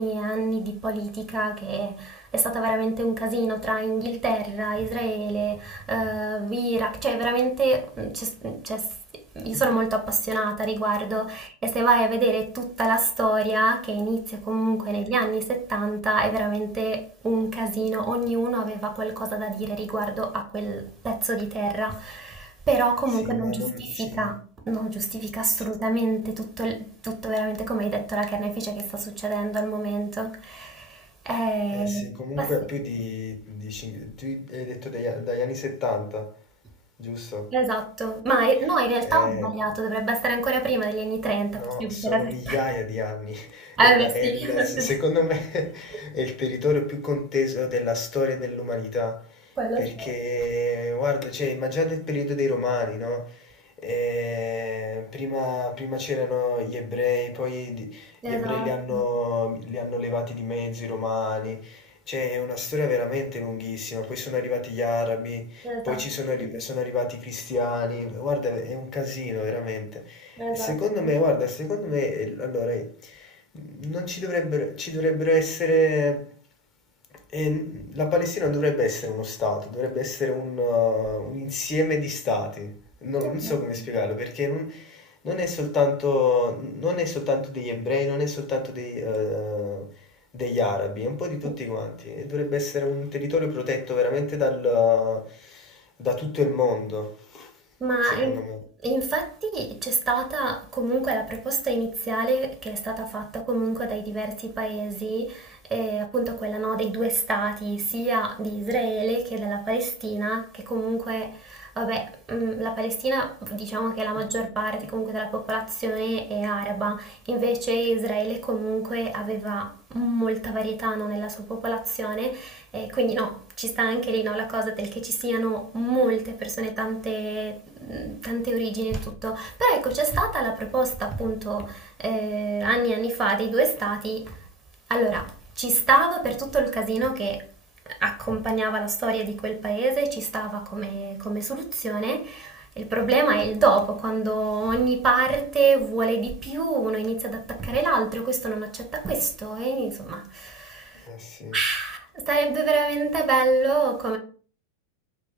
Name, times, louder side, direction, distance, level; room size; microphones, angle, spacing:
voice 1, 0.0-8.9 9.3-24.4 24.7-32.1 32.4-32.5 37.5-42.6 43.8-44.9 49.6-50.1 58.2-59.0 65.6-66.0 66.4-66.6 70.4-70.7 71.0-71.1 83.2-83.5 91.4-91.5 97.8-98.4 98.8-134.4 134.9-137.4 137.9-151.1 151.5-154.2, right 3 dB, 20° right, 0.5 m, -26 dB
voice 2, 23.2-24.3 25.6-25.7 31.7-36.3 37.0-37.5 39.0-39.5 41.5-76.3 77.3-90.1 90.3-97.5 98.0-98.6 151.0-151.6, left 3 dB, 30° left, 0.5 m, -27 dB
2.3 x 2.1 x 3.7 m
figure-of-eight pair, 90°, 0 cm